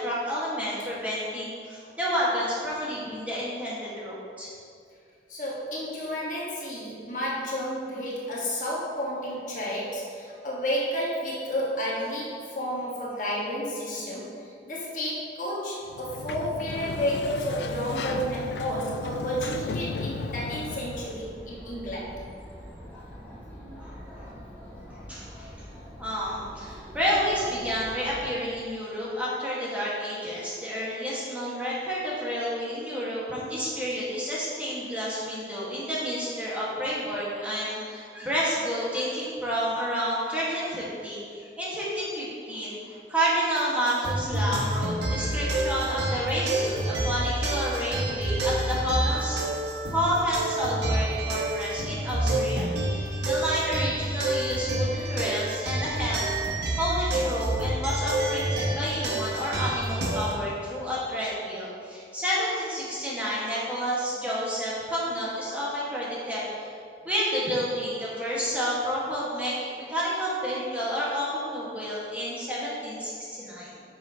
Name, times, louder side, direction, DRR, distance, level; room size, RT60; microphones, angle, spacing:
voice 1, 0.0-4.5 23.8-24.2 24.9-25.6 26.0-49.4 49.9-52.6 52.9-56.2 56.8-66.7 67.0-73.8, equal, 10° right, -8 dB, 1.4 m, -30 dB
voice 2, 5.3-22.1, equal, 45° left, -6 dB, 1.3 m, -31 dB
Sliding door, 15.9-21.2, left 4 dB, 75° left, 0.3 m, -35 dB
Chatter, 20.8-28.2, equal, 10° left, 1.8 m, -44 dB
sound 1, 43.9-60.3, right 1 dB, 75° right, 1.1 m, -28 dB
9.1 x 5.9 x 2.8 m, 2.3 s
head